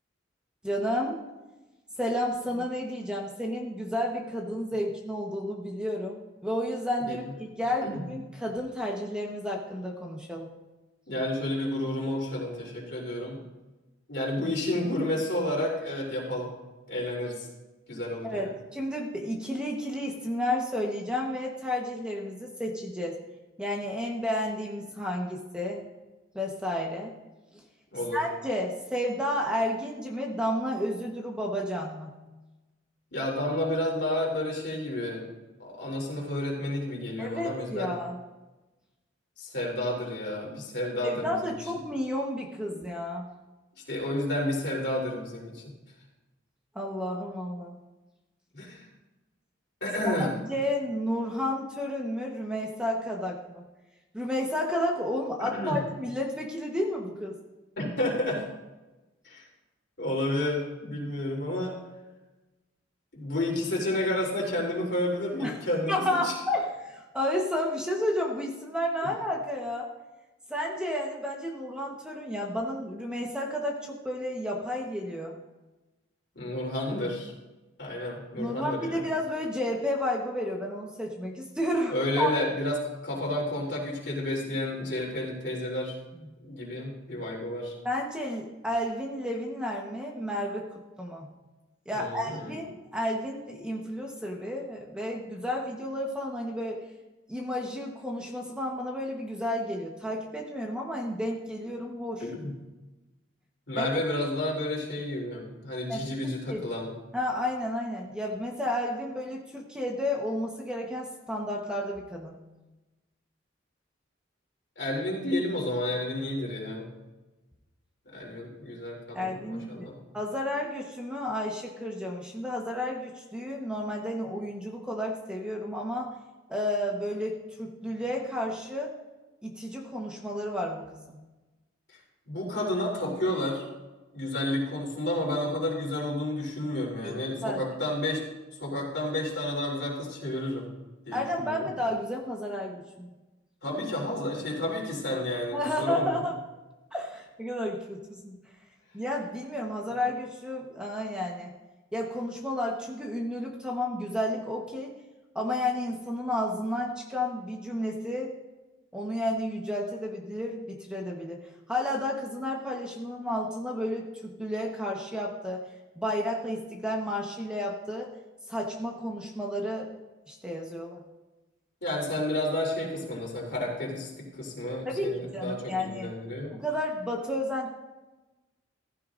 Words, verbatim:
Canım, selam sana ne diyeceğim? Senin güzel bir kadın zevkin olduğunu biliyorum. Ve o yüzden diyorum ki gel bugün kadın tercihlerimiz hakkında konuşalım. Yani şöyle bir gururuma okşadın. Teşekkür ediyorum. Yani bu işin gurmesi olarak evet yapalım. Eğleniriz. Güzel olur yani. Evet, şimdi ikili ikili isimler söyleyeceğim ve tercihlerimizi seçeceğiz. Yani en beğendiğimiz hangisi vesaire. Olur. Sence Sevda Erginci mi Damla Özüdürü Babacan mı? Ya Damla biraz daha böyle şey gibi, ana sınıf öğretmeni gibi geliyor bana. O Evet yüzden ya. sevdadır ya. Bir sevdadır Sevda da bizim çok için. minyon bir kız ya. İşte o yüzden bir sevdadır bizim için. Allah'ım Allah'ım. Sence Nurhan Törün mü, Rümeysa Kadak mı? Rümeysa Kadak oğlum AK Parti milletvekili değil mi bu kız? Olabilir, bilmiyorum ama bu iki seçenek arasında kendimi koyabilir miyim? Kendimi seç. Ay sana bir şey söyleyeceğim. Bu isimler ne alaka ya? Sence yani bence Nurhan Törün ya. Bana Rümeysa Kadak çok böyle yapay geliyor. Nurhan'dır. Aynen, Nurhan Nurhan'dır bir de ya. biraz böyle C H P vibe'ı veriyor. Ben onu seçmek istiyorum. Öyle öyle biraz kafadan kontak üç kedi besleyen C H P'li teyzeler gibi bir vibe'ı var. Bence Elvin Levinler mi, Merve Kutlu mu? Ya Hmm. Elvin, Elvin influencer bir ve güzel videoları falan hani böyle imajı, konuşması falan bana böyle bir güzel geliyor. Takip etmiyorum ama hani denk geliyorum hoş. Ben Merve biraz daha böyle şey gibi. Hani cici bici Türkiye. takılan. Ha, aynen aynen. Ya mesela Elvin böyle Türkiye'de olması gereken standartlarda bir kadın. Elvin diyelim o zaman. Elvin iyidir ya. Elvin güzel kadın Elvin maşallah. iyi. Hazar Ergüçlü mü Ayşe Kırca mı? Şimdi Hazar Ergüçlü'yü normalde hani oyunculuk olarak seviyorum ama e, böyle Türklülüğe karşı itici konuşmaları var bu kızın. Bu kadına tapıyorlar güzellik konusunda ama ben o kadar güzel olduğunu düşünmüyorum yani. Evet. Sokaktan beş sokaktan beş tane daha güzel kız çeviririm diye Erdem ben mi düşünüyorum. daha güzelim Hazar Ergüçlü mü? Tabii ki Hazal şey tabii ki sen yani kusura bakma. Ne kadar kötüsün. Ya bilmiyorum Hazar Ergüçlü aa, yani ya konuşmalar çünkü ünlülük tamam güzellik okey ama yani insanın ağzından çıkan bir cümlesi onu yani yüceltebilir, bitirebilir. Hala da kızın her paylaşımının altına böyle Türklülüğe karşı yaptığı, bayrakla İstiklal Marşı ile yaptığı saçma konuşmaları işte yazıyorlar. Yani sen biraz daha şey kısmındasın, karakteristik kısmı Tabii ki seni daha canım çok yani bu ilgilendiriyor. kadar Batı Özen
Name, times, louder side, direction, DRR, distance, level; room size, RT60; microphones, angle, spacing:
voice 1, 0.6-1.2 2.0-10.5 18.2-23.2 23.6-25.8 26.3-27.1 27.5-27.6 28.1-32.1 37.2-38.2 41.0-43.3 46.7-47.8 50.0-50.2 50.4-53.6 54.1-57.3 65.4-65.6 65.9-69.9 70.5-75.3 78.4-82.3 86.1-86.3 87.8-90.7 91.0-91.3 91.9-96.8 97.3-102.2 103.8-103.9 105.9-106.0 106.5-106.6 107.1-112.4 119.1-119.8 120.1-126.1 126.5-128.9 129.4-131.2 137.0-137.6 141.1-143.1 145.5-146.4 146.9-148.4 148.9-151.5 151.9-154.9 155.3-158.3 158.9-161.4 161.7-165.7 166.0-168.1 168.5-169.9 170.3-171.0 174.9-176.1 176.5-177.7, left 1 dB, 5° right, -1 dB, 1.1 m, -31 dB
voice 2, 11.1-13.4 14.1-16.5 16.9-17.5 17.9-18.4 27.9-28.2 33.1-35.2 35.6-37.9 39.4-41.6 43.9-45.7 48.5-48.8 49.8-50.3 55.4-55.8 57.8-58.4 59.2-59.4 60.0-61.7 63.1-66.3 76.4-77.3 77.8-79.0 81.9-82.8 83.0-85.9 86.4-87.7 91.9-92.5 102.2-102.5 103.7-106.9 114.8-116.9 118.1-120.0 132.3-133.6 134.1-138.2 138.6-140.7 141.1-141.7 143.6-146.1 171.8-176.5, left 1 dB, 60° left, -3 dB, 3.5 m, -31 dB
15.5 x 15.0 x 2.6 m, 1.1 s
head